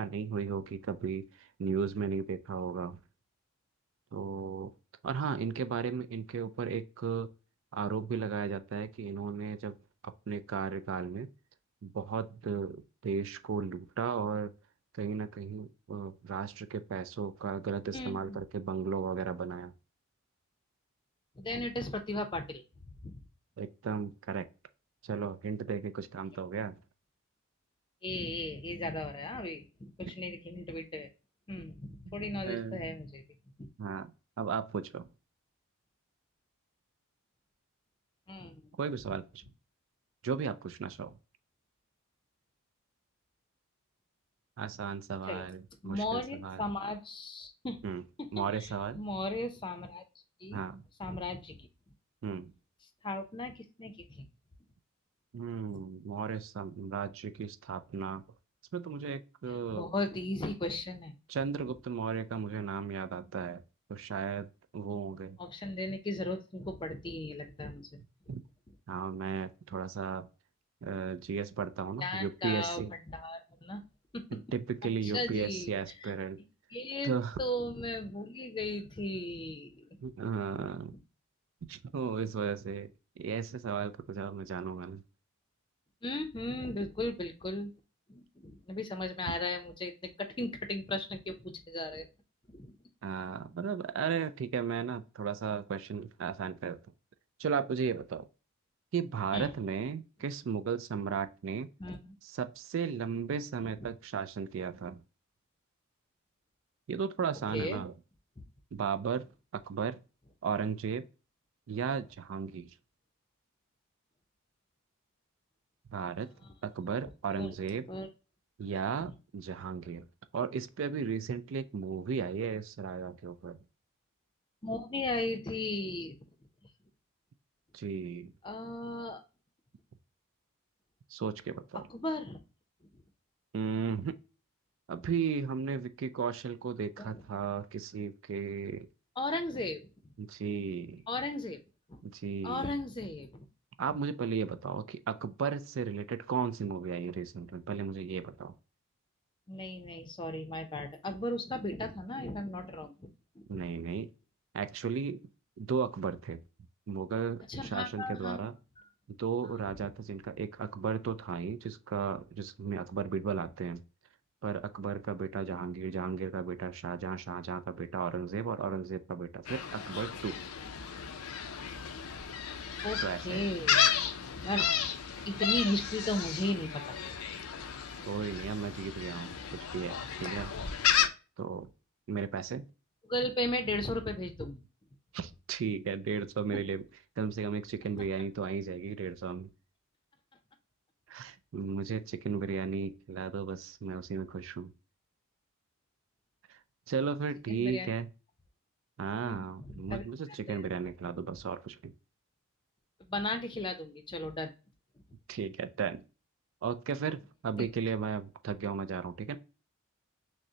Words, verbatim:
नहीं हुई होगी कभी, न्यूज़ में नहीं देखा होगा। तो और हाँ, इनके बारे में, इनके ऊपर एक आरोप भी लगाया जाता है कि इन्होंने जब अपने कार्यकाल में बहुत देश को लूटा और कहीं ना कहीं अ, राष्ट्र के पैसों का गलत इस्तेमाल हम्म। करके बंगलों वगैरह बनाया। Then it is Pratibha Patil. एकदम करेक्ट। चलो हिंट दे के कुछ काम तो हो गया। ये ये ये ज्यादा हो रहा है हाँ, अभी कुछ नहीं दिखी हिंट विंट। हम्म थोड़ी नॉलेज तो है मुझे भी। हाँ, अब आप पूछो, हम्म। कोई भी सवाल पूछो, जो भी आप पूछना चाहो। आसान सवाल, चलो मुश्किल मौर्य सवाल। समाज। हम्म, मौर्य सवाल। मौर्य साम्राज्य की हाँ। साम्राज्य की हम्म स्थापना किसने की थी? हम्म मौर्य साम्राज्य की स्थापना, इसमें तो मुझे एक बहुत इजी क्वेश्चन है। चंद्रगुप्त मौर्य का मुझे नाम याद आता है, तो शायद वो होंगे। ऑप्शन देने की जरूरत तुमको पड़ती ही नहीं लगता है मुझे। हाँ, मैं थोड़ा सा जीएस पढ़ता हूँ ना, ज्ञान का यूपीएससी, भंडार हो ना। टिपिकली अच्छा जी, यूपीएससी एस्पिरेंट। ये तो तो मैं भूल ही गई थी। अ, तो इस वजह से ये ऐसे सवाल का तो जवाब मैं जानूंगा ना। हम्म हम्म बिल्कुल बिल्कुल। अभी समझ में आ रहा है मुझे इतने कठिन कठिन प्रश्न क्यों पूछे जा रहे हैं। हाँ, मतलब अरे ठीक है, मैं ना थोड़ा सा क्वेश्चन आसान कर देता हूँ। चलो आप मुझे ये बताओ कि भारत हम्म में किस मुगल सम्राट ने हम्म सबसे लंबे समय तक शासन किया था? ये तो थोड़ा आसान ओके। है ना। बाबर, अकबर, औरंगजेब या जहांगीर? भारत, अकबर, औरंगजेब और या जहांगीर? और इस पे अभी रिसेंटली एक मूवी आई है इस राजा के ऊपर। मूवी आई थी। जी, आ, सोच के बताओ। अकबर। हम्म अभी हमने विक्की कौशल को देखा था किसी के। औरंगजेब। जी। औरंगजेब। जी। औरंगजेब। आप मुझे पहले ये बताओ कि अकबर से रिलेटेड कौन सी मूवी आई है रिसेंट में, पहले मुझे ये बताओ। नहीं नहीं सॉरी माय बैड, अकबर उसका बेटा था ना if I am not wrong. नहीं नहीं, एक्चुअली दो अकबर थे मुगल अच्छा हाँ शासन हाँ के हाँ द्वारा। दो हाँ। राजा थे जिनका, एक अकबर तो था ही जिसका, जिसमें अकबर बीरबल आते हैं, पर अकबर का बेटा जहांगीर, जहांगीर का बेटा शाहजहां, शाहजहां का बेटा औरंगजेब, और औरंगजेब का बेटा फिर अकबर टू। तो ऐसे। ओके यार, इतनी हिस्ट्री तो मुझे ही नहीं पता। कोई नहीं, अब मैं जीत गया हूँ, कुछ भी है, ठीक है। तो मेरे पैसे। गूगल पे में डेढ़ सौ रुपये भेज दूँ? ठीक है, डेढ़ सौ मेरे लिए। कम से कम एक चिकन बिरयानी तो आ ही जाएगी डेढ़ सौ में। मुझे चिकन बिरयानी खिला दो बस, मैं उसी में खुश हूँ। चलो फिर चिकन ठीक है। बिरयानी। हाँ, मुझे मुझे चिकन बिरयानी खिला दो बस, और कुछ नहीं। बना के खिला दूंगी, चलो डन। ठीक है, डन। ओके फिर, अभी के लिए मैं थक गया हूँ, मैं जा रहा हूँ, ठीक है।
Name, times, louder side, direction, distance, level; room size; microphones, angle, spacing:
voice 1, 0.0-3.0 4.1-4.7 5.0-7.3 7.7-9.8 10.0-11.3 11.8-14.5 14.9-19.7 23.6-24.5 25.0-26.7 32.1-32.2 32.4-32.9 33.8-35.1 38.8-39.4 40.2-41.1 44.6-46.6 47.8-48.0 48.3-49.0 50.5-50.8 52.2-52.5 55.3-58.2 58.7-59.9 61.3-63.6 63.9-64.5 64.7-65.4 68.3-68.4 68.9-70.3 70.8-72.9 74.3-76.4 77.0-77.4 80.0-81.0 81.7-82.9 83.2-85.0 93.0-96.8 97.4-98.3 98.9-101.7 102.2-105.0 106.9-107.9 108.7-109.3 109.5-110.0 110.4-111.0 111.7-112.7 115.9-116.3 116.6-117.9 118.6-120.0 120.3-123.6 127.7-128.3 131.1-131.9 133.5-134.1 134.9-138.9 140.2-141.0 142.0-142.7 143.8-148.5 153.5-154.1 154.5-155.2 155.6-156.4 156.9-157.5 157.7-158.6 159.2-163.8 164.4-170.4 173.0-173.5 174.5-174.7 178.0-180.5 181.4-181.7 182.1-182.7 185.1-186.8 187.2-189.5 191.1-194.7 196.5-196.6 196.9-198.1 199.0-201.9 205.3-206.0 206.6-209.4, right 6 dB, 65° right, 0.3 m, -35 dB
voice 2, 17.9-18.4 21.4-22.6 23.0-23.2 28.0-31.1 31.5-33.2 33.6-33.7 38.3-38.6 39.1-39.2 45.3-45.5 45.8-47.8 48.2-50.0 50.4-50.6 51.0-51.7 53.0-54.3 59.5-61.1 65.4-68.3 72.0-73.8 74.1-74.4 75.0-75.7 76.0-76.1 76.7-79.9 86.0-87.7 88.1-92.1 92.5-92.8 99.3-99.5 101.8-102.1 107.5-107.8 108.4-108.5 117.4-117.5 117.9-118.1 119.0-119.1 124.6-126.2 128.4-129.2 131.9-132.4 137.0-137.2 139.2-139.8 141.1-141.6 141.9-142.0 142.4-143.5 149.5-153.7 157.5-158.4 158.8-158.9 172.8-173.9 174.3-174.7 175.2-177.0 183.1-184.6 186.5-186.6 197.5-197.9 199.2-200.1 200.5-200.6 203.1-204.5 207.6-207.7, left 1 dB, 20° left, 0.5 m, -36 dB
Gull seagull, 169.5-181.1, left 8 dB, 90° left, 0.5 m, -33 dB
6.1 x 2.1 x 2.7 m
head